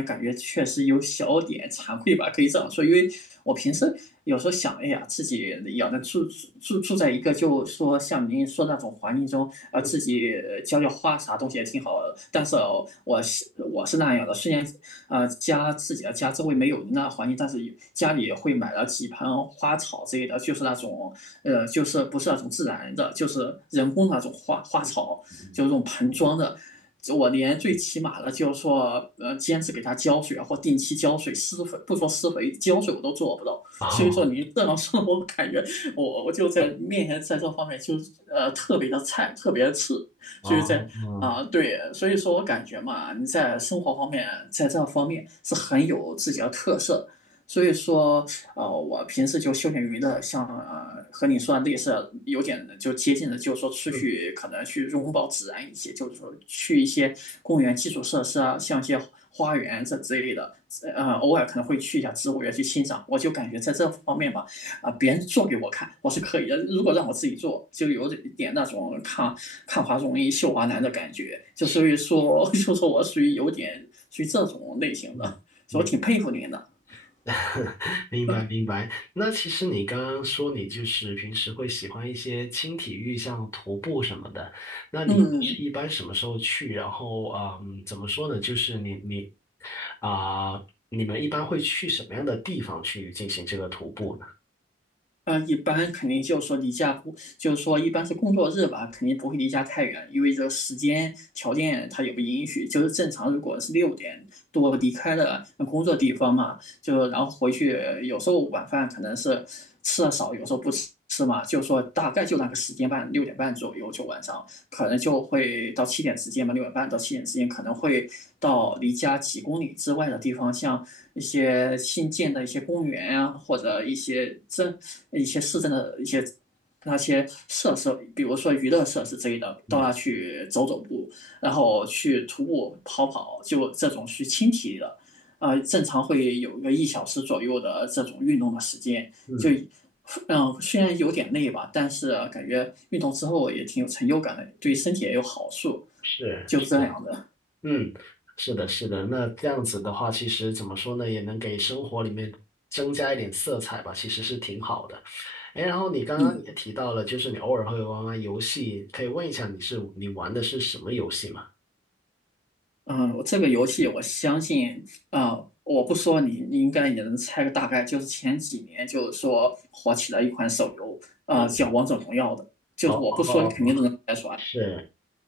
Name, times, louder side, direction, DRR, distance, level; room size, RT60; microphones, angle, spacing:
voice 1, 0.0-17.7 18.0-40.8 41.2-47.0 47.5-59.1 59.3-60.5 60.8-73.9 74.1-75.3 75.7-76.6 78.3-78.4 85.1-85.5 95.3-101.1 101.4-104.2 104.5-126.2 126.8-134.9 135.4-139.1 139.4-139.6 140.1-142.7 142.9-145.8 146.5-147.2 156.2-156.3 162.9-164.8 165.1-171.0 171.3-172.4 172.8-174.4, left 1 dB, 40° left, 2 dB, 2.5 m, -25 dB
voice 2, 33.8-34.2 40.4-41.3 53.9-54.0 71.6-71.8 75.1-75.3 75.7-75.9 76.9-89.2 89.6-90.6 90.9-94.3 129.7-129.8 139.3-139.5 146.0-146.6 147.6-152.3 152.7-161.5 171.4-171.5 172.9-173.7 174.4-174.8, left 1 dB, 15° left, 0 dB, 2.0 m, -30 dB
11.0 x 4.5 x 4.3 m, 0.24 s
head